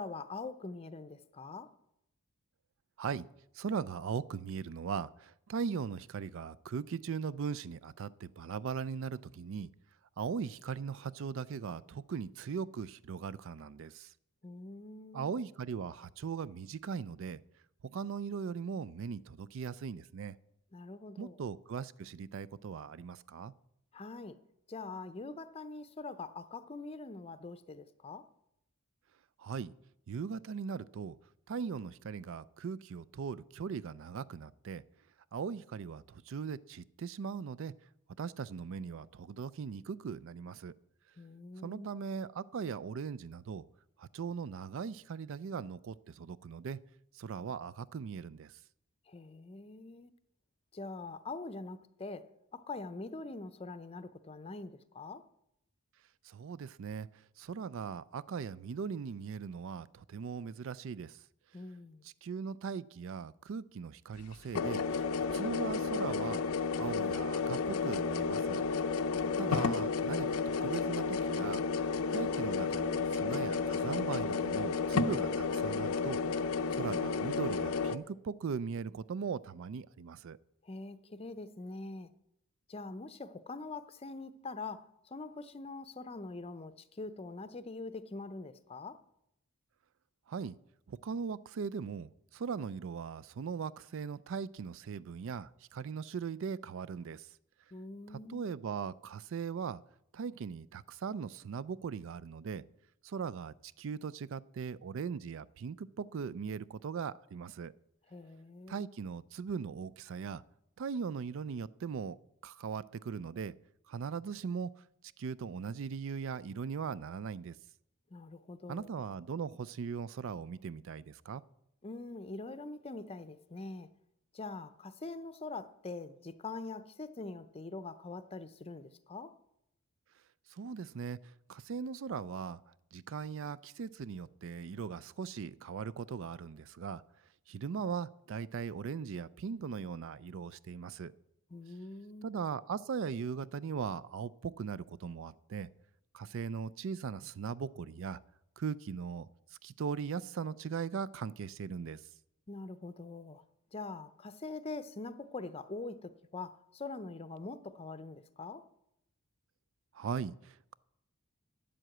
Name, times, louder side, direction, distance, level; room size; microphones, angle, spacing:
voice 1, 0.0-1.7 14.4-15.3 20.7-21.4 23.9-24.4 24.7-28.3 41.2-42.0 49.1-50.1 50.7-55.2 61.5-62.1 69.0-69.5 80.6-82.1 82.7-89.0 97.7-98.5 108.1-108.8 118.1-118.9 121.8-123.9 124.3-129.3 141.5-142.3 152.5-153.4 153.7-158.7, left 3 dB, 30° left, 0.6 m, -44 dB
voice 2, 3.5-9.7 10.2-14.1 15.1-17.4 17.9-20.4 21.2-23.5 29.4-29.7 30.1-31.2 31.5-34.8 35.3-37.7 38.2-40.7 41.6-43.6 44.0-46.8 47.1-48.5 56.2-57.1 57.4-61.2 62.0-66.4 66.8-68.6 69.4-76.2 76.7-80.4 90.3-90.6 90.9-97.3 98.1-99.8 100.1-102.6 103.0-107.7 108.7-110.4 110.8-112.2 112.4-113.5 113.9-114.7 115.2-117.6 118.7-121.4 130.5-131.2 131.5-132.6 132.9-137.0 137.5-141.1 142.2-145.7 146.1-148.2 148.6-149.3 149.6-152.0 159.9-160.7, right 6 dB, 60° right, 0.4 m, -39 dB
sound 1, 64.2-64.3 64.6-78.0, left 5 dB, 80° left, 0.6 m, -32 dB
9.9 x 7.7 x 7.8 m
head